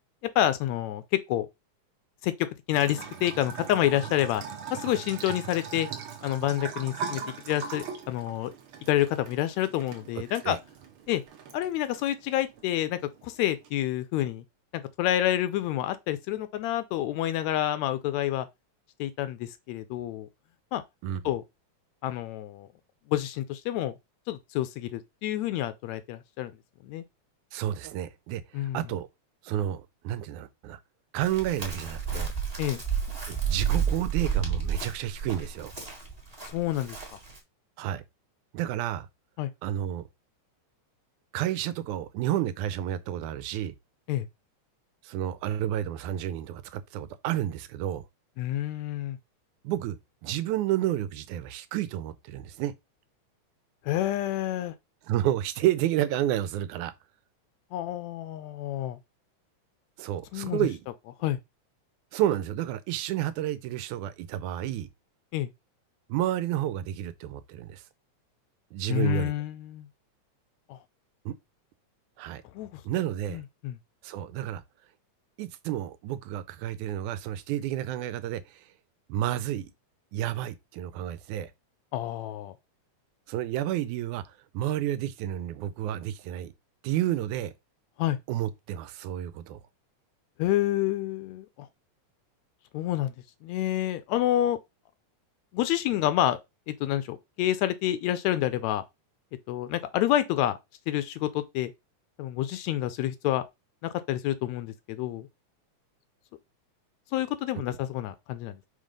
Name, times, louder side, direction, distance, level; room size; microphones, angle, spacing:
voice 1, 0.3-1.0 1.3-1.5 2.2-2.3 2.7-4.4 4.7-5.9 6.2-7.2 7.5-8.5 8.9-10.6 11.1-11.2 11.5-14.4 14.7-18.5 19.0-20.3 20.7-20.8 21.2-21.4 22.0-22.7 23.1-23.9 24.3-26.5 26.8-27.0 28.5-28.8 32.6-32.8 36.4-37.0 39.4-39.5 44.1-44.3 48.4-49.2 53.8-54.7 57.7-59.0 60.3-60.7 61.2-61.4 65.3-65.5 68.9-69.9 70.7-70.8 72.5-72.8 73.3-73.8 81.9-82.5 88.0-88.2 90.4-91.7 92.7-93.1 93.4-94.6 95.5-96.4 96.7-98.8 99.5-100.6 100.9-101.7 102.2-103.4 103.8-105.3 107.1-108.6, left 13 dB, 80° left, 1.7 m, -28 dB
Bathtub (filling or washing) / Trickle dribble, 2.7-13.7, right 6 dB, 65° right, 1.4 m, -41 dB
voice 2, 27.5-29.1 29.4-30.8 31.1-32.3 33.2-35.7 37.8-38.0 38.5-39.1 39.6-40.1 41.3-43.7 45.0-48.0 49.6-50.0 50.2-52.7 55.1-56.9 60.0-60.9 62.1-64.9 66.1-67.8 68.7-69.3 71.3-71.4 72.2-72.4 72.9-73.4 74.0-74.6 75.4-78.6 79.1-79.7 80.1-81.5 83.3-84.2 84.5-86.5 86.8-87.5 88.3-89.6 107.5-107.8, right 12 dB, 85° right, 2.1 m, -30 dB
Chirp tweet, 31.2-37.4, right 7 dB, 20° right, 1.2 m, -31 dB
5.6 x 3.3 x 5.1 m
omnidirectional pair, 3.4 m